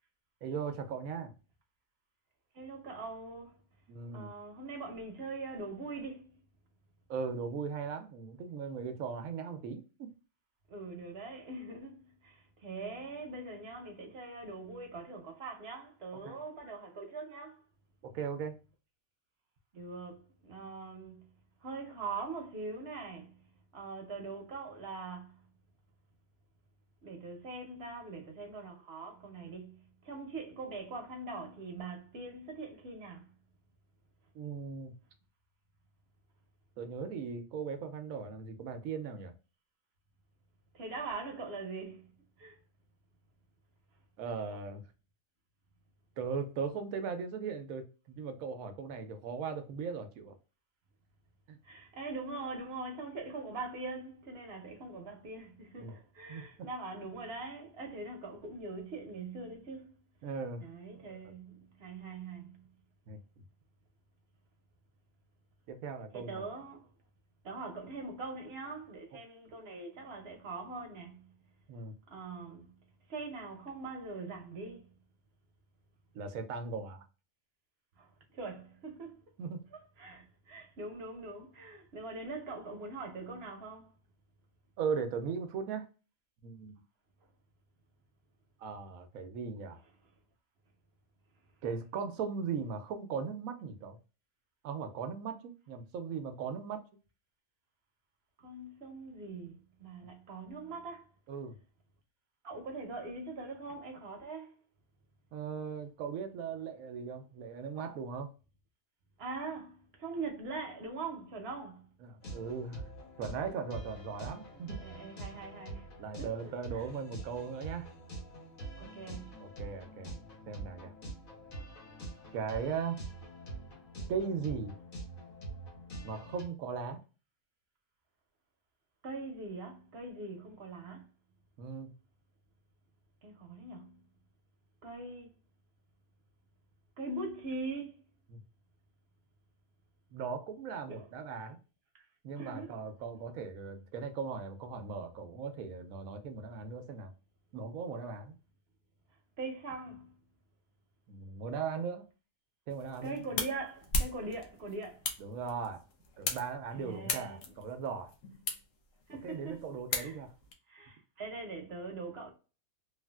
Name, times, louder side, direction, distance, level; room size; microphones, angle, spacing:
voice 1, 0.4-1.3 3.9-4.3 7.1-10.1 16.2-16.4 18.0-18.6 34.3-34.9 36.8-39.3 44.2-44.8 46.2-50.3 51.5-51.6 55.8-55.9 56.3-56.4 60.2-60.6 61.2-61.3 63.1-63.2 65.7-66.4 71.7-71.9 76.1-77.0 79.4-79.6 84.8-85.9 86.4-86.8 88.6-89.8 91.6-94.0 94.6-96.8 101.3-101.6 105.3-108.3 112.0-112.8 113.2-114.8 116.0-117.9 119.4-120.1 120.5-120.9 122.3-123.0 124.1-124.7 126.0-127.0 131.6-131.9 138.3-138.4 140.1-141.6 142.2-147.1 147.5-148.3 151.1-152.1 152.7-153.1 155.2-155.8 156.2-158.1 159.2-160.3, right 6 dB, 85° right, 1.1 m, -38 dB
voice 2, 2.5-3.6 4.1-6.3 10.7-17.6 19.7-21.3 21.6-23.4 23.7-25.4 27.0-33.3 40.7-42.1 42.4-42.6 51.6-60.0 60.6-62.7 66.1-66.9 67.4-71.3 72.1-72.7 73.1-74.9 78.0-79.2 80.0-83.9 98.4-101.1 102.4-104.6 109.2-111.9 114.5-115.9 116.2-116.9 118.8-119.4 129.0-131.1 133.2-134.0 134.8-135.3 137.0-138.0 140.9-141.1 141.9-142.0 142.4-142.8 149.4-150.2 153.0-155.1 156.7-157.5 159.1-159.7 159.9-160.2 160.7-162.3, right 3 dB, 55° right, 1.0 m, -42 dB
sound 1, 112.2-126.4, right 2 dB, 85° left, 1.7 m, -45 dB
sound 2, 152.7-160.5, left 3 dB, 70° left, 1.1 m, -39 dB
3.3 x 2.4 x 2.2 m
omnidirectional pair, 1.4 m